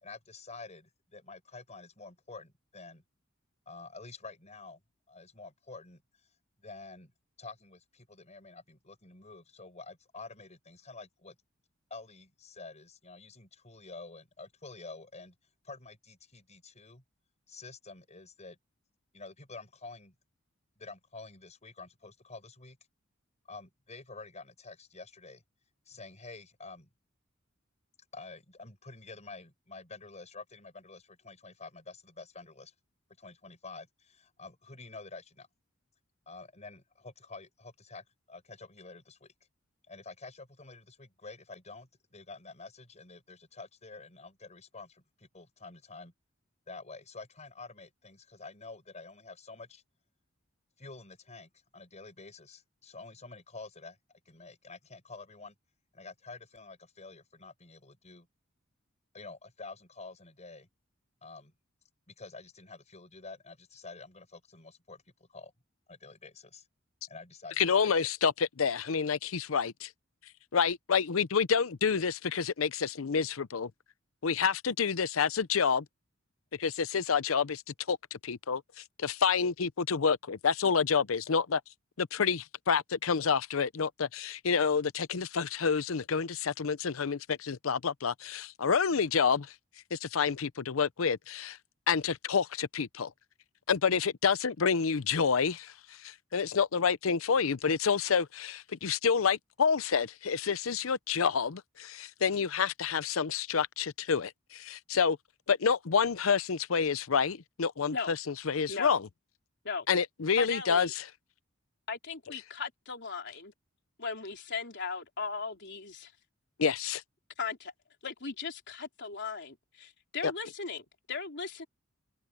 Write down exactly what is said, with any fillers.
And I've decided that my pipeline is more important than, uh, at least right now, uh, is more important than talking with people that may or may not be looking to move. So I've automated things, kind of like what Ellie said, is, you know, using Twilio and or Twilio. And part of my D T D two system is that, you know, the people that I'm calling that I'm calling this week, or I'm supposed to call this week, um, they've already gotten a text yesterday saying, hey, um, uh, I'm putting together my my vendor list, or updating my vendor list for twenty twenty-five, my best of the best vendor list for twenty twenty-five. Um, who do you know that I should know? Uh, and then hope to call you, hope to tack, uh, catch up with you later this week. And if I catch up with them later this week, great. If I don't, they've gotten that message, and there's a touch there, and I'll get a response from people time to time that way. So I try and automate things because I know that I only have so much fuel in the tank on a daily basis. So only so many calls that I, I can make, and I can't call everyone. And I got tired of feeling like a failure for not being able to do, you know, a thousand calls in a day, um, because I just didn't have the fuel to do that. And I've just decided I'm going to focus on the most important people to call on a daily basis. And I decided You to can do that. almost stop it there. I mean, like, he's right. Right, right. We we don't do this because it makes us miserable. We have to do this as a job because this is our job: is to talk to people, to find people to work with. That's all our job is. Not the the pretty crap that comes after it. Not the you know the taking the photos and the going to settlements and home inspections. Blah blah blah. Our only job is to find people to work with and to talk to people. And but if it doesn't bring you joy, then it's not the right thing for you. But it's also, but you still, like Paul said, if this is your job, then you have to have some structure to it. So, but not one person's way is right, not one No, person's way is no, wrong. no. And it But really Ellie, does. I think we cut the line when we send out all these Yes. content. Like we just cut the line. They're Yep. listening. They're listening.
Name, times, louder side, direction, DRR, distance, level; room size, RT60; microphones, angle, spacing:
voice 1, 0.0-3.0 3.7-4.8 5.1-6.3 6.6-7.1 7.4-11.4 11.9-15.4 15.6-17.0 17.5-18.6 19.1-20.1 20.8-22.8 23.5-25.4 25.9-26.9 28.1-32.7 33.2-35.5 36.3-39.3 39.9-46.1 46.7-49.8 50.8-54.0 54.3-55.6 55.9-58.3 59.1-60.7 61.2-61.5 62.1-65.5 65.9-66.7 67.1-67.9, left 3 dB, 35° left, 5.9 m, -48 dB
voice 2, 67.6-69.9 70.5-73.7 74.2-75.9 76.6-77.6 77.9-81.6 82.0-89.5 89.9-91.6 91.9-93.1 93.7-105.2 105.5-109.1 109.9-111.0 116.6-117.0 120.2-120.3, left 6 dB, 80° left, 0.7 m, -28 dB
voice 3, 108.7-109.0 109.6-109.9 110.4-110.9 111.9-113.5 114.0-116.1 117.4-117.7 118.0-121.7, left 5 dB, 60° left, 3.8 m, -37 dB
open air
head